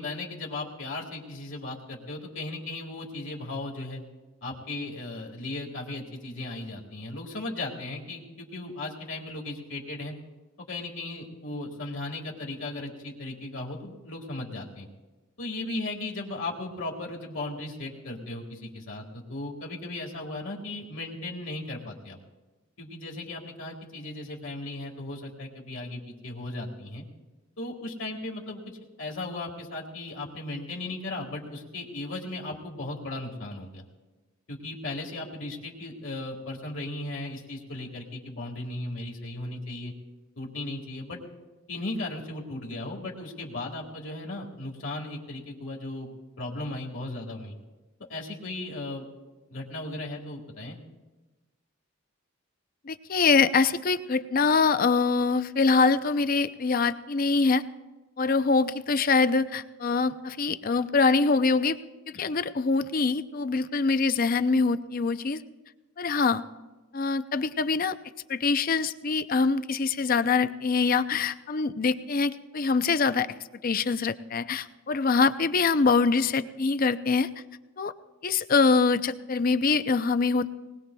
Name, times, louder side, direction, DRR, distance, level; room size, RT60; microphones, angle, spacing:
voice 1, 0.0-4.0 4.4-10.1 10.6-14.9 15.4-22.2 22.8-27.0 27.6-28.6 29.0-33.8 34.5-39.9 40.4-41.2 41.7-46.1 46.4-47.6 48.1-49.1 49.5-50.8 62.1-62.2, left 2 dB, 65° left, -1 dB, 1.8 m, -36 dB
voice 2, 52.9-57.6 58.2-61.8 62.2-65.4 66.0-66.4 66.9-67.9 68.3-73.3 73.6-77.3 77.8-77.9 78.2-80.5, left 4 dB, 45° left, 12 dB, 0.5 m, -24 dB
20.5 x 20.0 x 2.3 m, 1.2 s
head